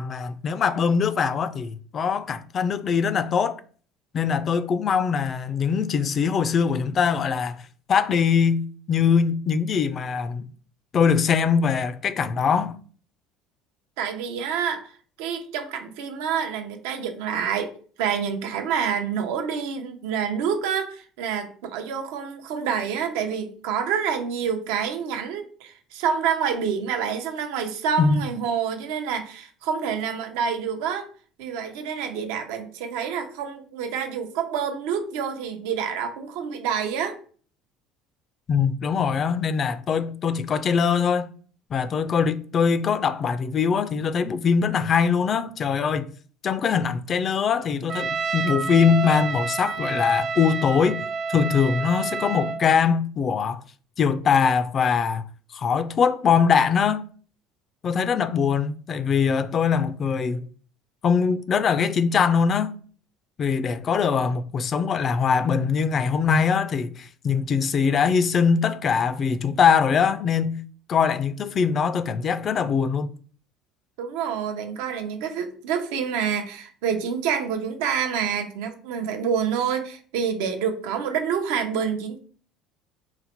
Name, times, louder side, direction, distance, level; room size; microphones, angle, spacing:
voice 1, 0.0-3.6 4.1-7.6 7.9-10.5 10.9-12.8 28.0-28.2 38.5-41.3 41.7-46.1 46.4-51.0 51.3-53.6 54.0-55.3 55.5-57.0 57.8-60.5 61.0-62.7 63.4-70.6 70.9-73.1, left 6 dB, 40° left, 0.3 m, -22 dB
voice 2, 14.0-17.7 18.0-31.1 31.4-37.2 74.0-82.2, right 7 dB, 85° right, 0.6 m, -27 dB
Trumpet, 47.9-52.6, right 5 dB, 40° right, 0.4 m, -29 dB
4.0 x 2.1 x 4.3 m
cardioid pair, 120°, 0 cm